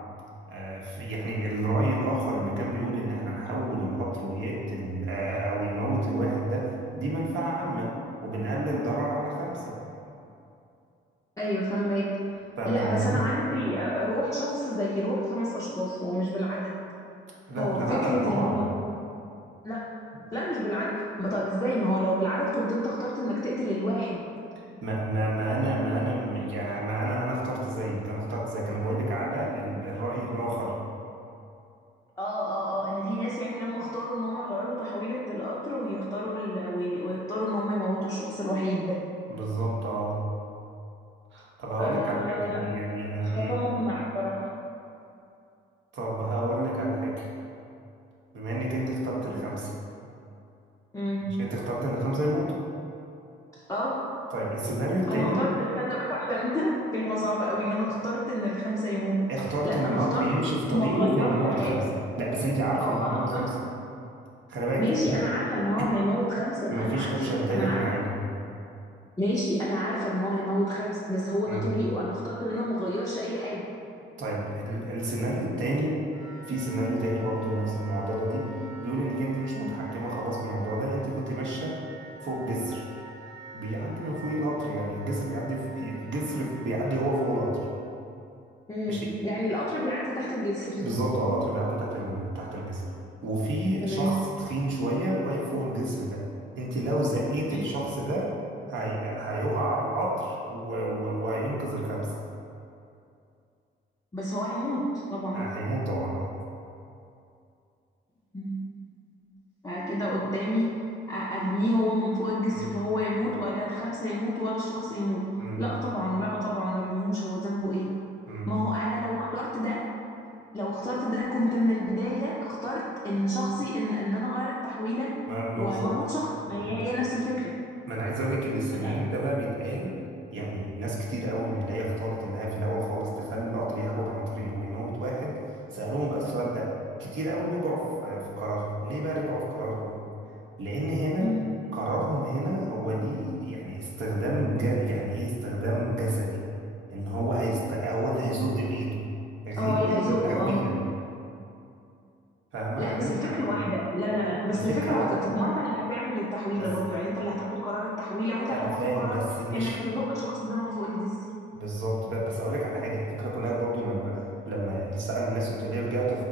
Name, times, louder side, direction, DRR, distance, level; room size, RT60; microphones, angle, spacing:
voice 1, 0.5-7.9 8.2-9.8 12.6-13.2 17.5-18.6 24.8-30.8 39.3-40.2 41.3-43.6 45.9-47.3 48.3-49.7 51.4-52.6 54.3-55.5 59.3-61.8 62.2-63.6 64.5-65.2 65.8-65.9 66.7-68.1 71.4-71.7 74.2-76.0 76.5-78.5 78.8-81.8 82.2-82.9 83.5-87.6 88.9-89.1 90.8-92.8 93.2-96.2 96.6-98.3 98.7-102.1 105.3-106.3 112.5-112.7 115.4-115.6 118.3-118.5 125.3-125.9 126.6-126.8 127.9-129.9 130.3-135.4 135.7-136.7 137.0-140.0 140.6-141.3 141.7-146.4 146.9-149.0 149.4-150.8 152.5-153.6 154.5-155.3 156.6-156.7 158.5-159.8 161.5-166.2, right 1 dB, 70° right, -3 dB, 0.7 m, -29 dB
voice 2, 11.4-12.1 12.7-16.8 17.6-18.7 19.6-19.9 20.3-24.2 32.2-39.0 41.8-42.6 43.1-44.5 49.3-49.5 50.9-51.4 53.7-54.1 55.1-59.3 59.6-60.3 60.7-61.9 62.8-63.5 64.8-67.8 69.2-73.7 79.6-79.7 88.7-90.8 93.8-94.1 97.5-97.6 104.1-105.4 108.3-108.5 109.6-110.7 111.1-115.3 115.6-117.9 118.5-119.9 120.5-125.1 125.6-127.5 128.7-129.0 141.2-141.5 149.6-150.7 152.8-159.2 159.5-161.2, equal, 15° left, -7 dB, 0.4 m, -29 dB
Wind instrument woodwind instrument, 76.1-87.6, right 2 dB, 15° right, 0.8 m, -46 dB
3.8 x 2.0 x 3.6 m, 2.5 s
cardioid pair, 90°, 20 cm